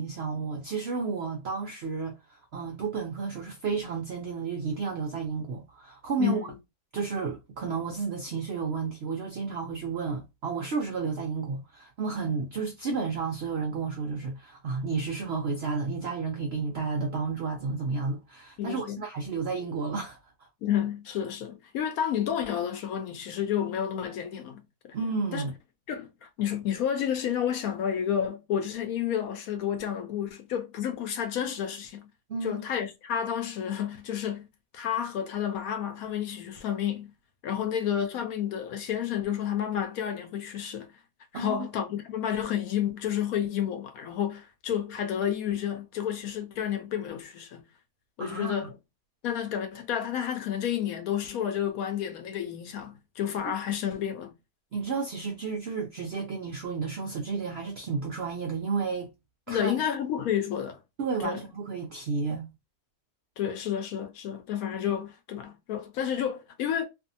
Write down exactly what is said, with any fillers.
影响我。其实我当时，嗯、读本科的时候是非常坚定的，就一定要留在英国。后面我嗯就是可能我自己的情绪有问题，我就经常会去问啊，我适不适合留在英国？那么很就是基本上所有人跟我说就是啊，你是适合回家的，你家里人可以给你带来的帮助啊，怎么怎么样的。但是我现在嗯是。还是留在英国了。嗯，是是，因为当你动摇的时候，你其实就没有那么坚定了嘛。对，但是嗯就你说你说的这个事情让我想到一个我之前英语老师给我讲的故事，就不是故事，他真实的事情，就嗯他也是他当时就是他和他的妈妈他们一起去算命，然后那个算命的先生就说他妈妈第二年会去世，然后哦导致他妈妈就很 emo，就是会 emo 嘛，然后就还得了抑郁症，结果其实第二年并没有去世。我就觉啊，得，那那感觉他对啊，他他他可能这一年都受了这个观点的那个影响，就反而还生病了。你知道，其实就是就是直接跟你说你的生死这一点还是挺不专业的，因为是的，应该是不可以说的。对完对全不可以提。对，是的，是的，是的，但反正就对吧？就但是就因为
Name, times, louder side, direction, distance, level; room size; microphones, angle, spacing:
voice 1, 0.0-6.4 6.9-20.5 24.9-25.5 32.3-32.6 41.3-41.7 48.2-48.7 54.7-59.1 59.5-59.7 61.0-62.5, right 4 dB, 70° right, 0.6 m, -32 dB
voice 2, 6.2-6.6 18.6-19.0 20.6-24.6 25.3-25.5 25.9-32.1 32.4-34.5 34.7-37.1 37.4-40.9 41.3-47.6 48.2-48.7 49.2-54.3 59.5-60.8 61.2-61.4 63.4-66.8, left 9 dB, 70° left, 1.0 m, -30 dB
2.6 x 2.5 x 2.6 m
omnidirectional pair, 1.7 m